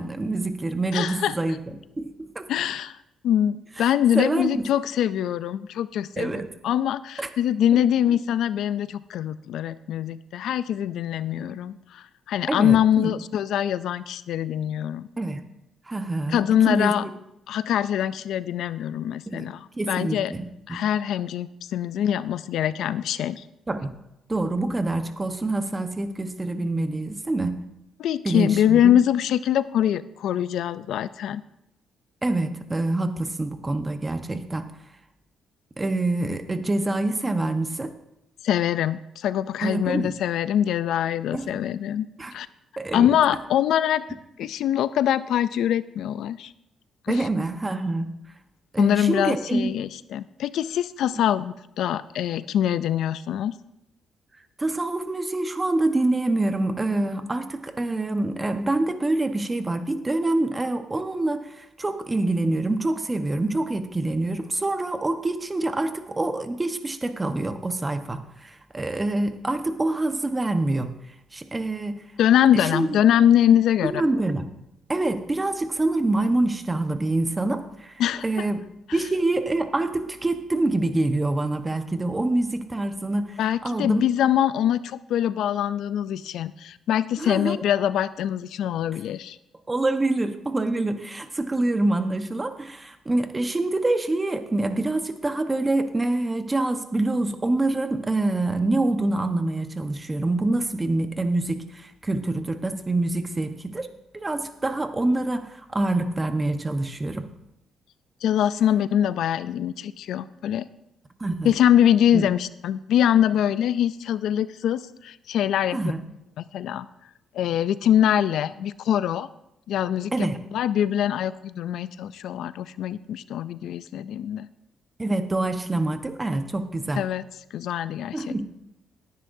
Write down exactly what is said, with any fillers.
müzikleri, melodisi zayıf. Hmm, ben rap Sever müzik çok misin? seviyorum. Çok çok seviyorum. Evet. Ama mesela dinlediğim insanlar benim de çok kısıtlı rap müzikte. Herkesi dinlemiyorum. Hani Evet. anlamlı sözler yazan kişileri dinliyorum. Evet. Ha ha. Kadınlara Kimileri hakaret eden kişileri dinlemiyorum mesela. Bence kesinlikle. her hemcinsimizin yapması gereken bir şey. Tabii. Doğru. Bu kadarcık olsun hassasiyet gösterebilmeliyiz, değil mi? Tabii ki Bilinçli. birbirimizi bu şekilde koruy- koruyacağız zaten. Evet, e, haklısın bu konuda gerçekten. E, cezayı sever misin? Severim. Sagopa Öyle Kajmer'i de mi? severim. Ceza'yı da severim. Evet. Ama onlar artık şimdi o kadar parça üretmiyorlar. Öyle mi? Ha, ha. E, Onların şimdi biraz şeyi e, geçti. Peki siz tasavvufta e, kimleri dinliyorsunuz? tasavvuf müziği şu anda dinleyemiyorum. E, artık e, e, bende böyle bir şey var. Bir dönem e, onunla çok ilgileniyorum, çok seviyorum, çok etkileniyorum. Sonra o geçince artık o geçmişte kalıyor o sayfa. E, artık o hazzı vermiyor. Ş- Dönem e, dönem, Şimdi dönemlerinize göre. dönem dönem. Evet, birazcık sanırım maymun iştahlı bir insanım. Ee, bir şeyi e, artık tükettim gibi geliyor bana belki de. O müzik tarzını Belki de bir aldım. zaman ona çok böyle bağlandığınız için, belki de sevmeyi biraz abarttığınız için olabilir. Olabilir, olabilir. Sıkılıyorum anlaşılan. Şimdi de şeyi birazcık daha böyle e, caz, blues onların e, ne olduğunu anlamaya çalışıyorum. Bu nasıl bir mü- e, müzik kültürüdür, nasıl bir müzik zevkidir? Birazcık daha onlara ağırlık vermeye çalışıyorum. Caz aslında benim de bayağı ilgimi çekiyor. Böyle Hı hı. geçen bir video izlemiştim. Bir anda böyle hiç hazırlıksız şeyler Hı yapıyor hı. mesela. E, ritimlerle bir koro, caz müzik Evet. yapıyorlar. Birbirlerine ayak uydurmaya çalışıyorlar. Hoşuma gitmişti o videoyu izlediğimde. Evet, doğaçlama değil mi? Evet, çok güzel. Evet, güzeldi gerçekten.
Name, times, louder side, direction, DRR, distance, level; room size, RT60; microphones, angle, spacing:
voice 1, 0.0-1.6 2.0-2.4 3.8-4.7 6.2-6.5 7.2-7.3 11.4-11.5 12.5-13.1 15.2-15.4 15.9-16.4 16.7-17.1 19.3-20.8 23.7-23.9 24.3-27.6 28.2-28.9 32.2-34.7 35.8-37.9 39.6-40.1 41.3-41.6 42.2-42.3 42.8-43.2 47.1-48.1 48.7-49.7 54.6-70.9 71.3-72.0 72.5-72.9 73.8-74.5 74.9-78.6 78.9-84.0 87.2-87.6 89.7-103.9 104.1-107.3 111.2-111.6 112.1-112.2 115.7-116.0 120.1-120.4 125.0-127.0 128.1-128.5, right 2 dB, 20° right, 8 dB, 1.1 m, -26 dB
voice 2, 0.9-1.6 2.5-3.0 3.2-15.1 16.3-17.0 17.5-20.3 20.7-23.4 28.0-31.4 38.4-42.1 42.3-42.5 42.9-46.5 47.1-47.3 48.8-53.5 72.2-73.9 78.0-78.5 83.4-89.4 108.2-110.6 111.4-115.8 116.5-116.9 117.3-119.3 119.7-120.3 120.5-124.5 127.0-127.2 127.5-128.4, left 10 dB, 80° left, 16 dB, 0.3 m, -23 dB
18.0 x 10.0 x 2.7 m, 0.86 s
cardioid pair, 90°, 0 cm